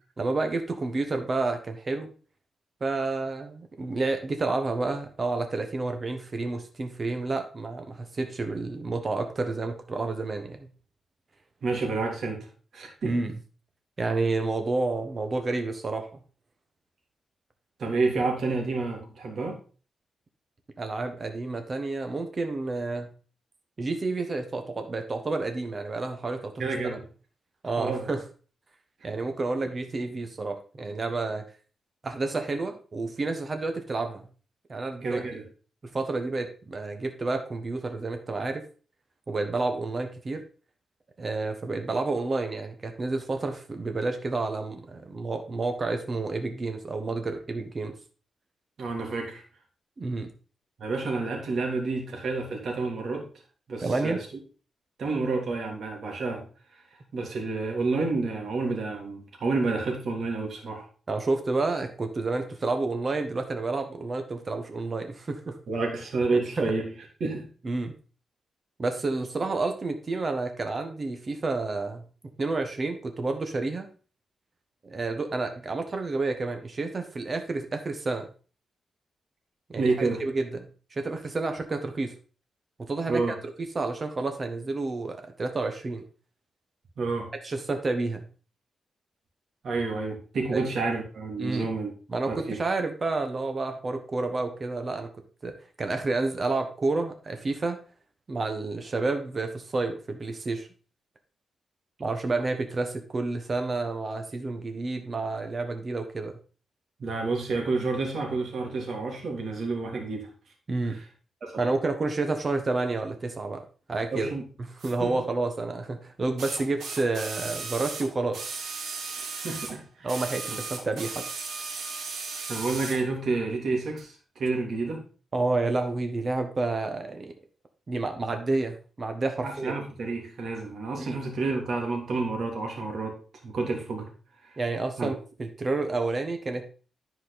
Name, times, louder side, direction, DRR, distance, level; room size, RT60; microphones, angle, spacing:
voice 1, 0.2-2.1 2.8-10.7 13.0-13.4 14.0-16.1 20.8-23.1 23.8-27.0 27.6-28.2 29.0-31.4 32.0-34.3 34.7-35.2 35.8-38.6 39.3-40.4 41.2-48.0 50.0-50.3 53.8-54.2 61.1-65.6 67.6-67.9 68.8-72.1 72.4-73.9 74.8-78.2 79.7-82.1 82.8-83.2 83.7-86.0 87.4-88.3 90.5-90.6 91.4-91.8 92.1-95.1 95.4-97.8 98.3-100.7 102.0-106.4 110.7-111.0 111.6-113.6 113.9-114.3 114.6-118.5 120.0-121.3 125.3-127.3 127.9-129.8 131.0-131.2 134.6-136.7, right 3 dB, 35° right, 6 dB, 1.3 m, -30 dB
voice 2, 11.6-12.5 12.7-13.2 17.8-19.6 26.6-27.1 27.8-28.1 35.0-35.4 48.8-49.4 50.8-53.3 53.7-54.2 55.0-56.5 56.7-56.8 57.1-60.8 65.7-66.9 67.2-67.5 79.8-80.2 83.1-83.4 87.0-87.3 89.6-91.9 92.3-92.6 107.0-110.3 110.9-111.0 111.4-111.6 114.1-114.4 115.0-115.3 119.1-120.3 122.5-125.0 128.2-128.3 129.4-134.1 134.4-134.6 135.0-135.1, right 3 dB, 60° right, 1 dB, 2.5 m, -29 dB
sound 1, 114.8-114.9 116.4-119.8 120.1-123.0 124.0-124.1, right 4 dB, 75° right, 2.2 m, -36 dB
10.5 x 4.6 x 4.0 m, 0.38 s
wide cardioid pair, 130°, 0 cm